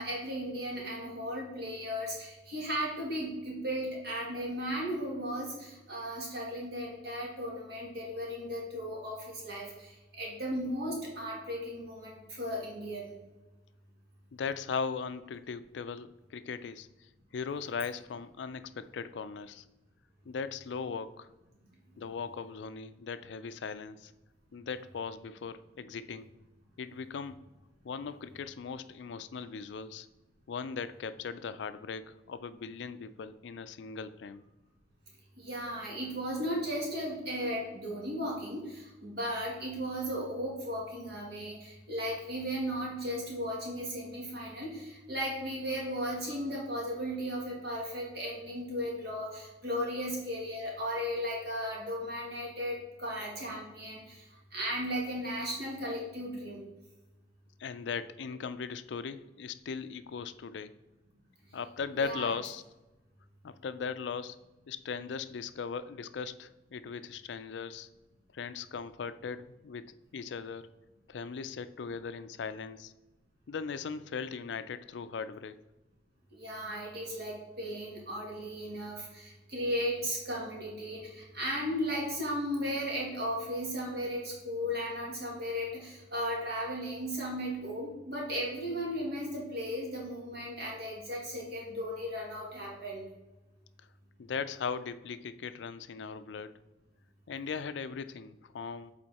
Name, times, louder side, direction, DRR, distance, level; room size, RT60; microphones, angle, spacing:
voice 1, 0.0-13.1 35.4-56.6 62.0-62.3 76.3-93.0, equal, 55° right, -3 dB, 2.2 m, -36 dB
voice 2, 14.3-16.9 17.3-19.6 20.3-21.3 22.0-24.1 24.5-26.3 26.8-27.4 27.8-30.1 30.5-34.4 57.6-60.8 61.5-62.6 63.4-64.4 64.7-67.9 68.3-69.9 70.1-70.6 71.1-72.9 73.5-75.6 94.2-96.5 97.3-98.9, left 5 dB, 75° left, 13 dB, 0.4 m, -38 dB
7.5 x 4.2 x 4.2 m, 1.1 s
head